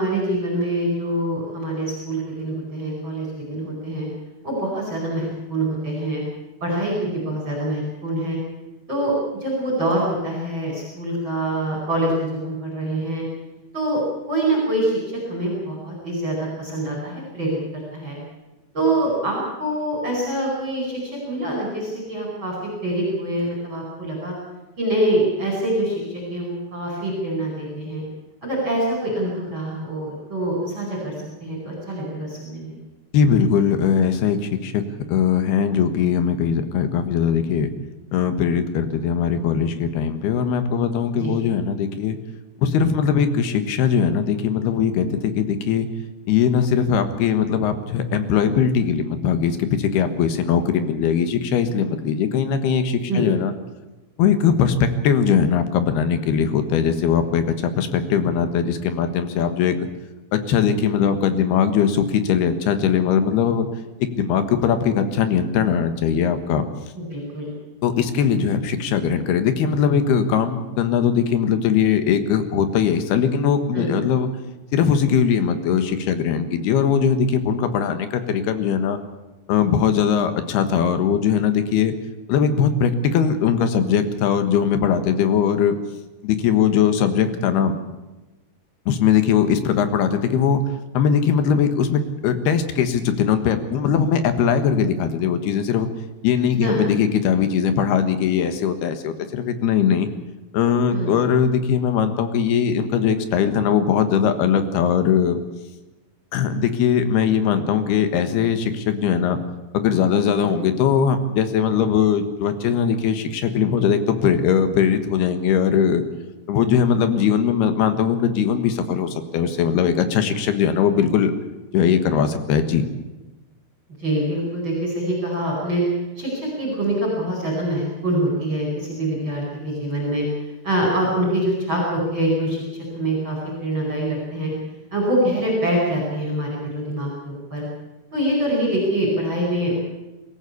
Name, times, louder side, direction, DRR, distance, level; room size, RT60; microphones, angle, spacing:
voice 1, 0.0-4.1 4.4-6.2 6.6-8.4 8.9-9.1 9.4-13.3 13.7-14.0 14.3-18.2 18.7-22.6 22.8-24.3 24.8-28.0 28.4-31.1 31.4-32.7 41.1-41.4 53.1-53.3 67.0-67.5 73.7-74.0 96.6-96.9 100.9-101.1 110.4-110.5 124.0-125.8 126.2-130.3 130.6-134.5 134.9-137.6 138.1-139.8, right 1 dB, 30° right, -2 dB, 5.5 m, -25 dB
voice 2, 33.1-34.8 35.1-37.7 38.1-42.2 42.6-45.9 46.3-53.5 54.2-59.8 60.3-63.7 64.0-66.7 67.8-74.3 74.7-79.0 79.5-82.0 82.3-85.8 86.2-87.7 88.9-90.6 91.0-95.9 96.2-100.1 100.5-105.4 106.3-109.4 109.7-116.0 116.5-121.3 121.7-122.9, left 7 dB, 85° left, 9 dB, 3.5 m, -20 dB
23.5 x 15.0 x 8.4 m, 1.1 s
omnidirectional pair, 4.5 m